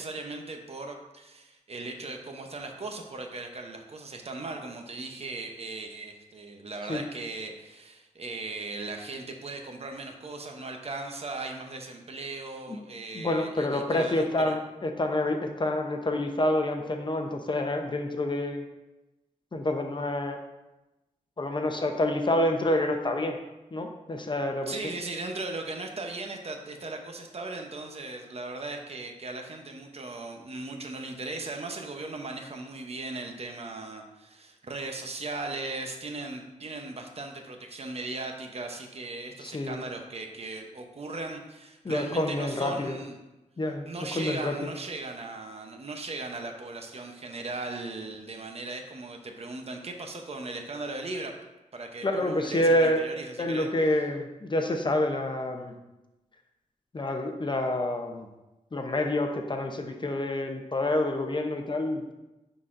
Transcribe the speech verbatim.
necesariamente por el hecho de cómo están las cosas, porque las cosas están mal, como te dije, eh, este, la verdad sí. es que eh, la gente puede comprar menos cosas, no alcanza, hay más desempleo. Eh, bueno, pero los precios están, están, están estabilizados y antes no, entonces dentro de... Entonces no es... Por lo menos se ha estabilizado dentro de que no está bien, ¿no? Esa es la sí, sí, sí, dentro de lo que no está bien está, está la cosa estable, entonces la verdad es que, que a la gente mucho, mucho no le interesa. Además el gobierno maneja muy bien el tema redes sociales, tienen, tienen bastante protección mediática, así que estos sí. escándalos que, que ocurren realmente no son, yeah, no, llegan, no, llegan a, no llegan a la población general de manera, es como que te preguntan ¿qué pasó con el escándalo de Libra? Para que claro, pues sí, es, es lo que ya se sabe, la, la, la, los medios que están al servicio del poder o del gobierno y tal,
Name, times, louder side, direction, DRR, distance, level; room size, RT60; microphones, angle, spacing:
voice 1, 0.0-14.6 24.7-43.2 43.8-51.3 51.7-53.7, right 2 dB, 50° right, 3 dB, 0.8 m, -38 dB
voice 2, 13.1-18.6 19.5-20.4 21.4-23.4 23.7-24.7 39.4-39.8 41.8-43.0 43.6-43.8 44.1-44.6 52.0-53.0 53.4-55.7 56.9-58.3 58.7-62.1, left 1 dB, 35° left, 4 dB, 0.7 m, -28 dB
9.7 x 4.0 x 2.5 m, 1.0 s
wide cardioid pair, 75°, 14 cm